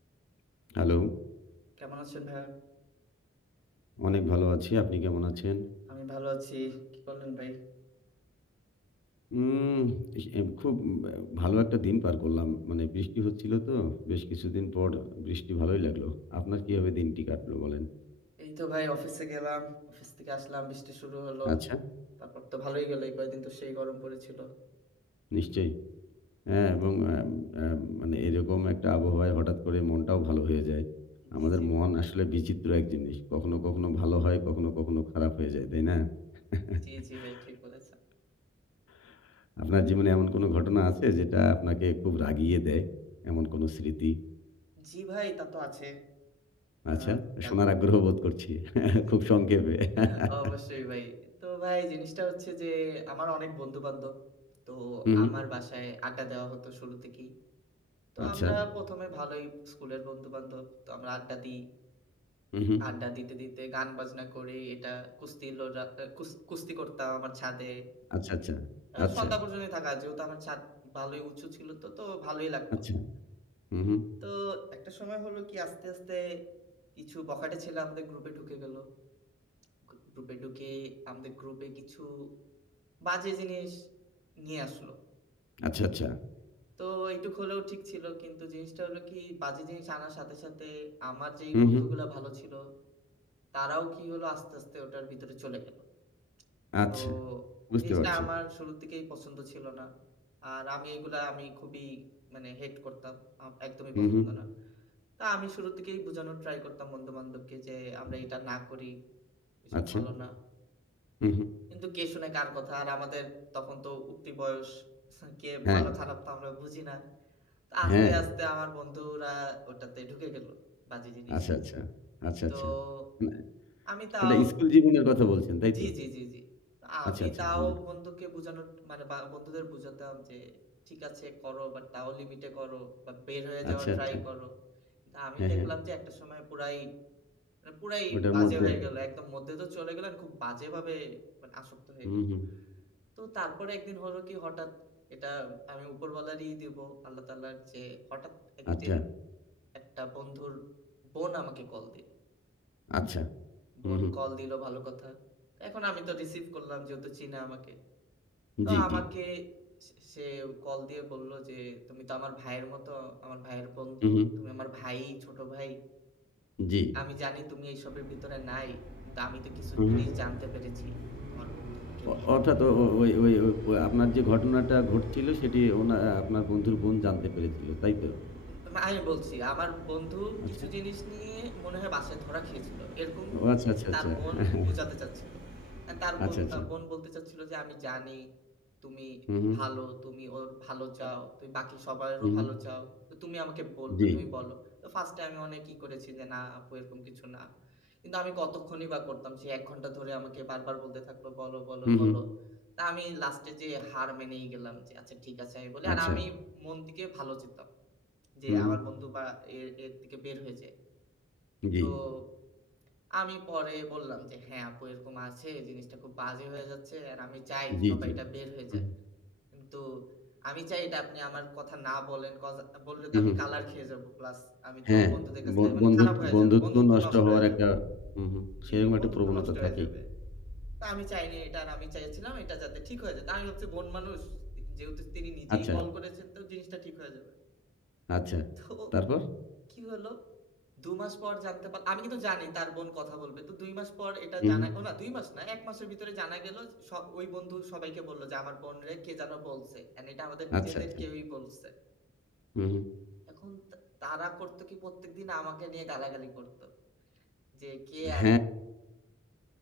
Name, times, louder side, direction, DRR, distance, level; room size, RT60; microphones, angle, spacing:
voice 1, 0.7-1.1 4.0-5.7 9.3-17.9 21.5-21.8 25.3-25.7 26.5-30.8 31.3-36.1 36.5-36.8 37.1-37.3 39.6-42.8 43.2-44.2 46.8-50.3 55.0-55.4 58.2-58.6 62.5-62.8 68.1-68.6 69.0-69.3 72.9-73.0 73.7-74.0 85.6-86.2 91.5-91.9 96.7-97.1 97.7-98.1 103.9-104.3 109.7-110.1 111.2-111.5 115.6-115.9 117.8-118.2 121.3-121.8 122.2-122.7 123.2-123.3 124.2-125.9 127.2-127.3 127.5-127.7 133.6-134.2 135.4-135.7 138.1-138.8 142.0-142.5 148.7-149.0 152.9-153.3 153.8-154.1 158.6-159.0 164.0-164.3 166.6-166.9 169.8-170.0 172.1-178.2 180.4-180.7 183.3-184.7 186.2-186.5 189.3-189.6 192.2-192.5 193.9-194.2 201.9-202.2 205.9-206.2 208.5-208.8 211.6-211.9 217.7-218.2 218.7-218.9 223.1-223.4 224.9-225.1 225.4-227.8 228.2-228.5 228.7-229.9 235.5-235.8 238.1-238.5 238.9-239.2 244.4-244.7 250.5-250.8 252.6-252.9 258.0-258.4, left 4 dB, 90° left, 10 dB, 0.4 m, -27 dB
voice 2, 1.8-2.5 5.9-6.8 7.1-7.6 18.4-21.6 22.2-24.5 31.4-31.7 36.9-37.8 44.8-46.0 46.9-47.5 50.0-51.1 51.4-54.1 54.7-57.3 58.2-61.7 62.8-67.9 68.9-70.6 70.9-72.6 74.2-74.6 74.8-76.4 77.0-78.9 80.2-82.3 83.0-83.9 84.4-85.0 86.8-92.7 93.5-95.7 96.9-97.4 97.8-99.9 100.4-102.0 102.3-104.5 105.2-109.0 109.6-110.3 111.7-114.8 115.1-117.0 117.7-120.5 120.9-121.5 122.5-123.1 123.9-124.5 125.7-126.4 126.8-130.5 130.9-134.6 135.1-136.9 137.6-142.2 143.2-144.7 145.1-148.2 148.6-149.0 150.0-150.6 151.1-152.0 153.7-155.2 155.6-157.8 158.6-159.4 159.8-165.8 166.9-168.8 169.0-171.0 171.3-172.3 178.5-183.4 183.9-185.4 185.9-188.3 188.8-189.2 189.5-192.9 193.2-194.5 194.8-197.5 198.0-202.2 202.8-207.5 208.3-210.7 211.8-212.2 213.1-218.8 219.5-220.0 220.4-227.6 228.6-230.1 230.8-234.3 234.7-237.3 238.6-238.9 239.8-240.2 240.8-251.7 253.4-253.6 254.0-256.7 257.5-258.4, right 2 dB, 35° right, 5 dB, 0.8 m, -39 dB
sound 1, 167.9-186.6, right 1 dB, 50° right, 2.2 m, -42 dB
sound 2, 227.5-235.3, equal, 85° right, 1.9 m, -43 dB
11.0 x 4.3 x 2.2 m, 1.0 s
head